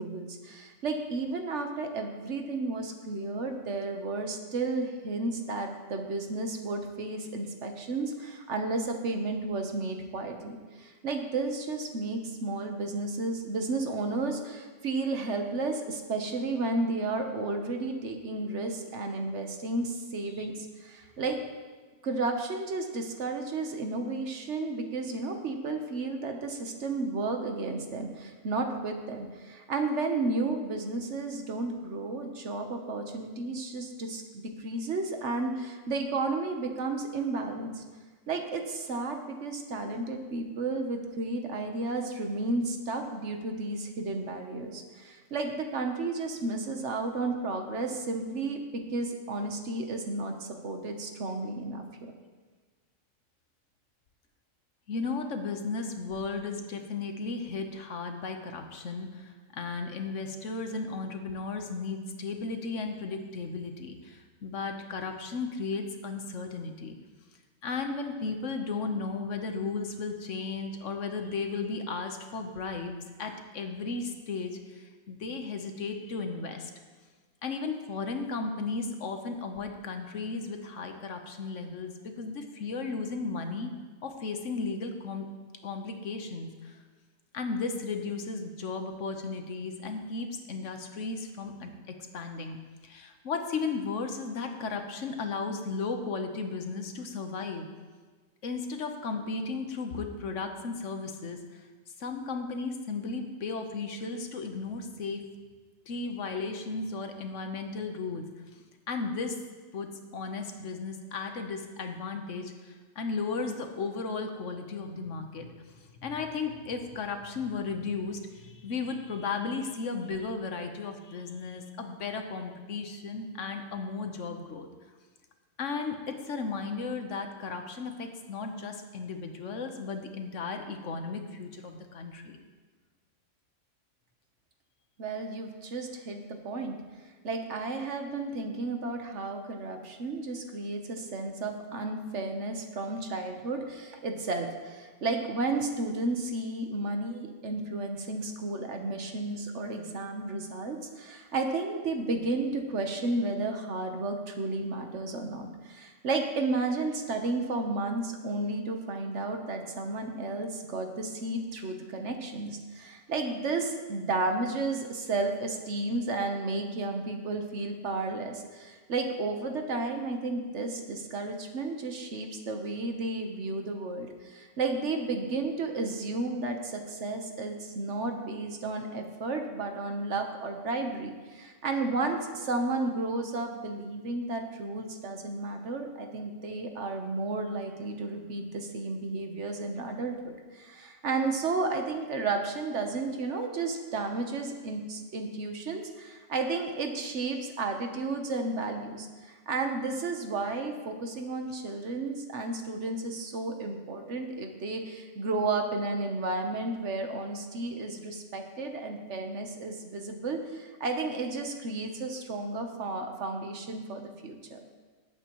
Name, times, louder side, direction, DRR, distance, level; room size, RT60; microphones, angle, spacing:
voice 1, 0.0-21.4 22.0-37.8 38.3-52.1 135.0-136.8 137.2-214.6, right 3 dB, 65° right, 4 dB, 1.3 m, -32 dB
voice 2, 54.9-67.0 67.6-76.7 77.4-83.7 84.0-85.3 85.6-86.8 87.3-92.6 92.8-97.7 98.4-101.6 102.0-105.3 105.9-108.2 108.5-108.6 108.9-109.4 109.7-124.7 125.6-132.4, left 4 dB, 70° left, 5 dB, 1.3 m, -35 dB
18.0 x 8.3 x 3.0 m, 1.4 s
omnidirectional pair, 1.4 m